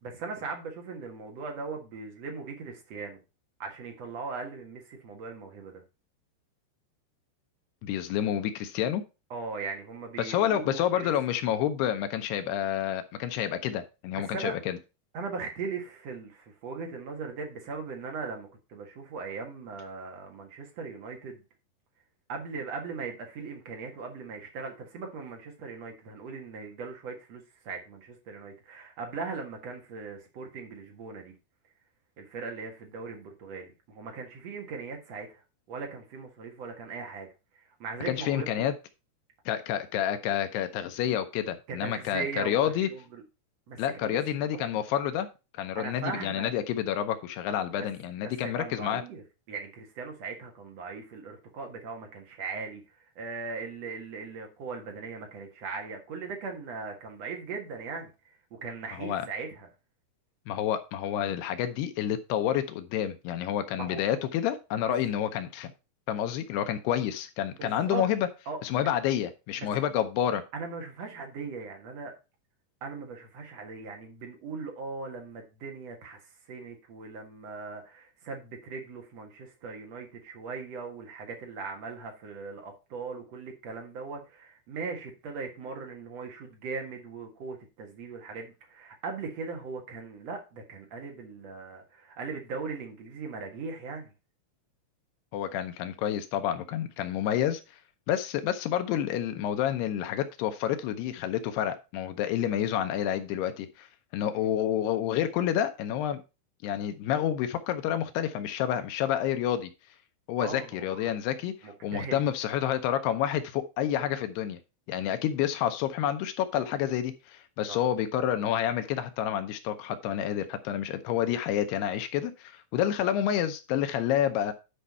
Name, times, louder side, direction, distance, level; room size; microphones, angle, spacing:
voice 1, 0.0-3.2 3.6-5.8 9.3-11.1 14.1-14.5 15.1-21.4 22.3-31.3 32.2-35.4 35.7-37.3 37.6-38.5 41.7-43.2 43.7-44.2 45.8-46.5 47.8-47.9 48.2-52.8 53.2-58.1 58.5-59.7 63.8-64.0 64.9-65.0 67.6-68.0 68.5-68.6 69.6-69.7 70.5-72.1 72.8-76.2 76.5-94.1 104.3-104.4 110.4-111.1 111.6-112.1 115.0-115.1 117.7-117.8, right 4 dB, 55° right, 1.9 m, -39 dB
voice 2, 7.8-9.0 10.2-14.8 38.1-38.7 39.5-42.9 43.8-45.3 45.6-49.0 58.9-59.3 60.5-65.7 66.1-68.3 68.6-70.4 95.3-97.6 98.1-103.9 104.1-106.2 106.6-109.7 110.3-114.6 114.9-124.5, left 10 dB, 80° left, 2.5 m, -29 dB
10.0 x 4.6 x 5.3 m
omnidirectional pair, 5.2 m